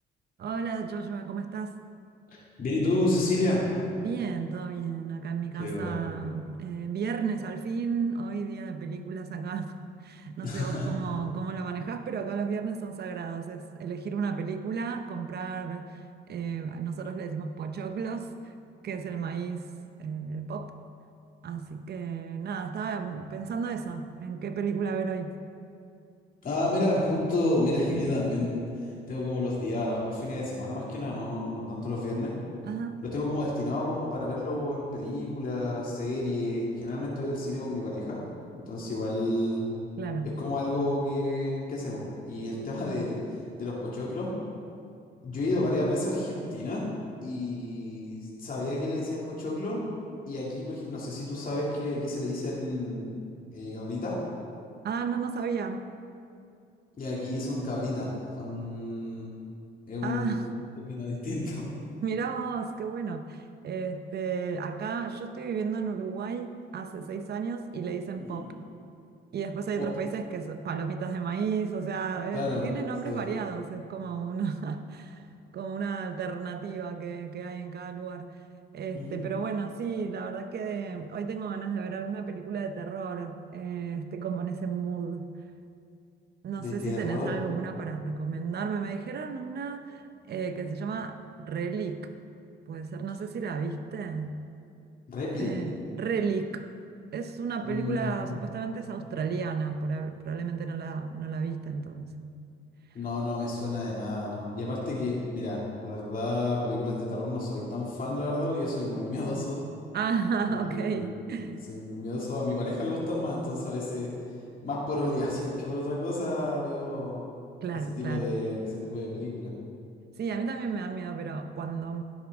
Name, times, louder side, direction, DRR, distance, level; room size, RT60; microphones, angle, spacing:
voice 1, 0.4-1.8 4.0-9.7 10.0-15.9 16.3-18.5 18.8-19.7 20.0-20.7 21.4-25.3 32.6-33.0 40.0-40.3 54.8-55.9 60.0-60.5 62.0-68.5 69.3-75.2 75.5-78.3 78.7-85.3 86.4-90.0 90.3-92.1 92.7-94.4 95.4-96.7 97.1-102.3 109.9-111.7 117.6-118.3 120.2-122.0, right 5 dB, 55° right, 8 dB, 0.8 m, -33 dB
voice 2, 2.3-3.6 5.6-6.1 10.4-10.9 26.4-32.3 33.0-38.2 38.7-39.7 40.2-42.0 42.3-43.2 43.6-44.3 45.2-46.8 47.2-49.9 50.3-53.2 53.5-54.2 57.0-58.1 58.4-59.3 59.9-60.5 60.8-61.7 68.2-68.4 69.8-69.9 72.3-72.6 73.0-73.2 78.9-79.2 86.6-87.4 95.1-95.5 97.6-98.4 102.9-109.6 110.6-114.1 114.6-117.2 117.9-119.5, left 1 dB, 45° left, -5 dB, 2.5 m, -31 dB
11.5 x 10.0 x 3.6 m, 2.5 s
cardioid pair, 90°, 20 cm